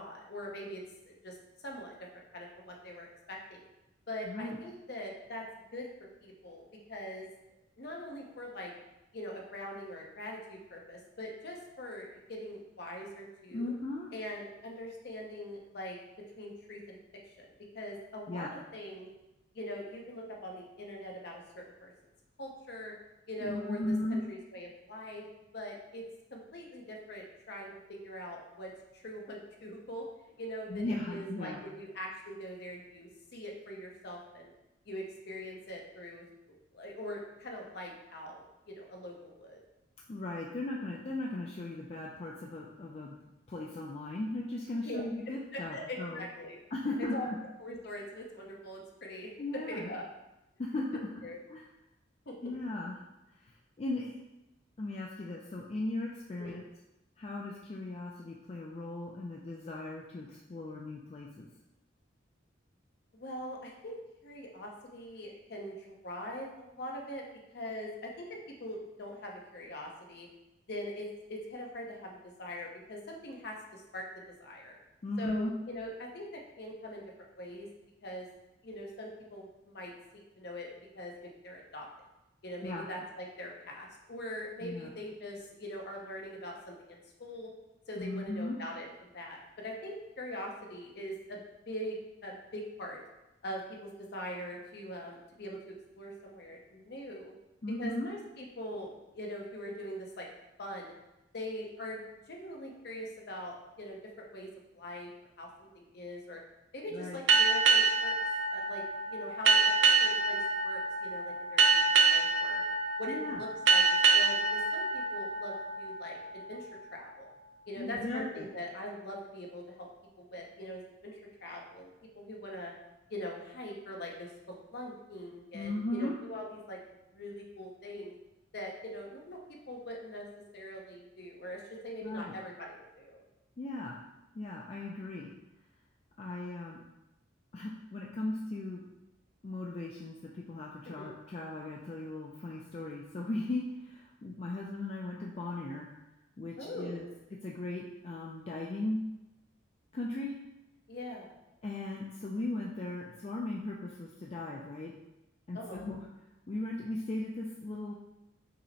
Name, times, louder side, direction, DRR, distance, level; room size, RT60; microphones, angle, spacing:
voice 1, 0.0-1.3 1.6-2.0 2.3-3.6 4.1-5.4 5.7-5.9 6.2-6.6 6.9-7.3 7.8-8.7 9.1-13.7 14.1-16.0 16.4-17.0 17.4-17.5 17.7-19.1 19.5-21.9 22.4-22.9 23.3-23.8 24.1-25.2 25.5-26.0 26.3-30.1 30.4-34.5 34.9-36.2 36.7-39.6 44.8-45.0 45.5-46.6 47.1-47.3 47.6-49.3 49.7-50.0 51.2-51.4 52.3-52.4 56.3-56.5 63.1-67.2 67.5-68.3 68.6-70.3 70.7-74.0 74.4-74.7 75.2-77.0 77.4-77.7 78.0-78.3 78.6-79.9 80.4-80.7 80.9-81.9 82.4-87.5 87.9-91.4 91.7-92.0 92.2-93.0 93.4-97.3 97.8-98.9 99.1-100.3 100.6-100.9 101.3-102.0 102.3-104.0 104.3-104.5 104.7-105.1 105.4-106.4 106.7-108.1 108.5-112.6 113.0-113.8 114.1-116.2 116.5-117.3 117.7-119.9 120.2-122.7 123.1-128.1 128.5-129.4 129.7-130.3 130.5-133.2 141.0-141.1 146.6-147.2 150.9-151.3 155.5-155.9, left 1 dB, 55° left, 0 dB, 0.7 m, -42 dB
voice 2, 4.2-4.6 13.5-14.1 18.3-18.5 23.4-24.2 30.7-31.6 40.1-43.1 43.5-46.2 46.7-47.4 49.4-49.9 50.6-51.0 51.5-51.6 52.4-53.0 53.3-54.2 54.8-56.6 57.2-61.5 75.0-75.5 82.6-82.9 84.6-84.9 87.9-88.5 97.6-98.1 106.9-107.2 113.1-113.4 117.8-118.5 125.5-126.2 132.0-132.3 133.6-134.0 134.3-135.3 136.2-136.8 137.5-138.8 139.4-145.9 146.4-149.0 149.9-150.4 151.6-154.9 155.5-156.1 156.5-157.9, left 2 dB, 30° left, -2 dB, 0.3 m, -37 dB
sound 1, 107.3-116.4, right 4 dB, 70° right, 0.5 m, -26 dB
5.4 x 2.1 x 4.0 m, 0.94 s
head